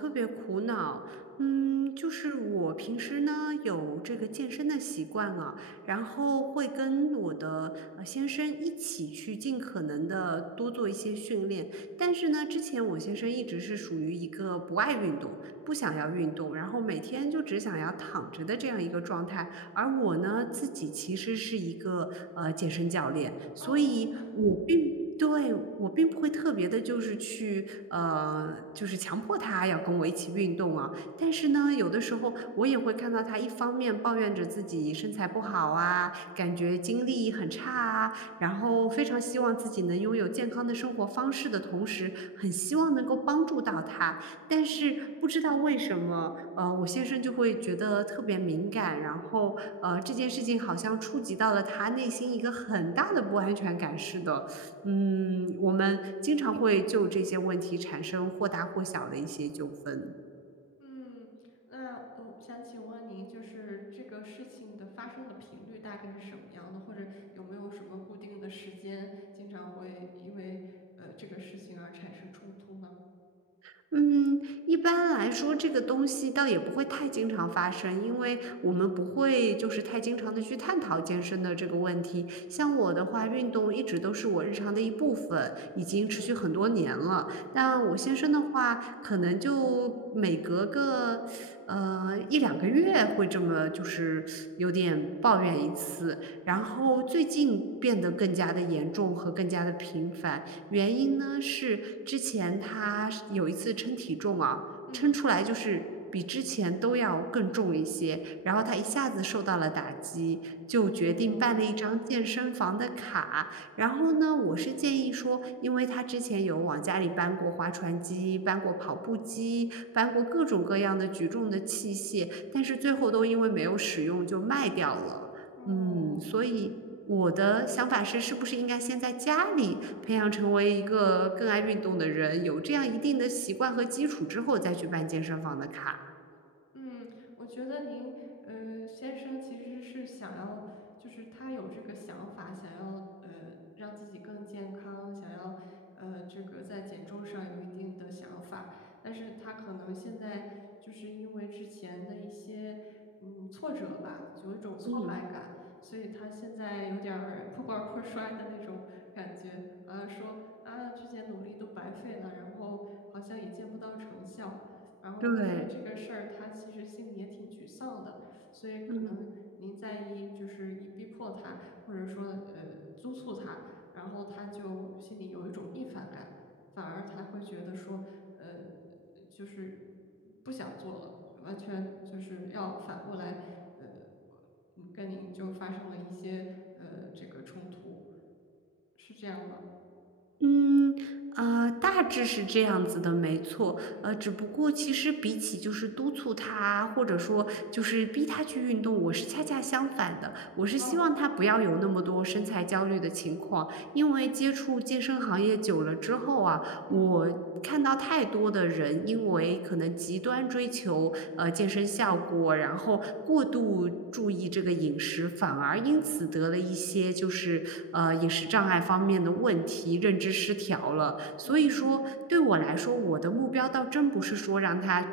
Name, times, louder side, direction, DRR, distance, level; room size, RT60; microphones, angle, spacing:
voice 1, 0.0-15.4 15.7-23.3 23.6-24.1 24.3-24.9 25.2-60.1 73.6-104.6 104.9-105.8 106.1-126.7 127.1-136.0 154.9-155.2 165.2-165.7 168.9-169.2 190.4-207.3 207.6-225.0, right 4 dB, 85° right, 12 dB, 0.6 m, -29 dB
voice 2, 1.5-1.8 23.6-24.2 44.7-45.0 60.8-61.3 61.7-72.9 86.1-86.3 87.5-87.8 96.5-96.8 104.9-105.1 110.9-111.6 125.6-126.2 136.7-159.6 159.9-160.4 160.6-162.8 163.1-164.6 165.0-169.3 169.5-176.2 176.8-179.8 180.2-181.1 181.3-184.0 184.8-188.0 189.0-189.6 193.9-194.1 200.8-201.0 206.9-207.1 221.4-221.9, left 1 dB, 75° left, 3 dB, 1.4 m, -43 dB
17.0 x 9.7 x 3.3 m, 2.7 s
head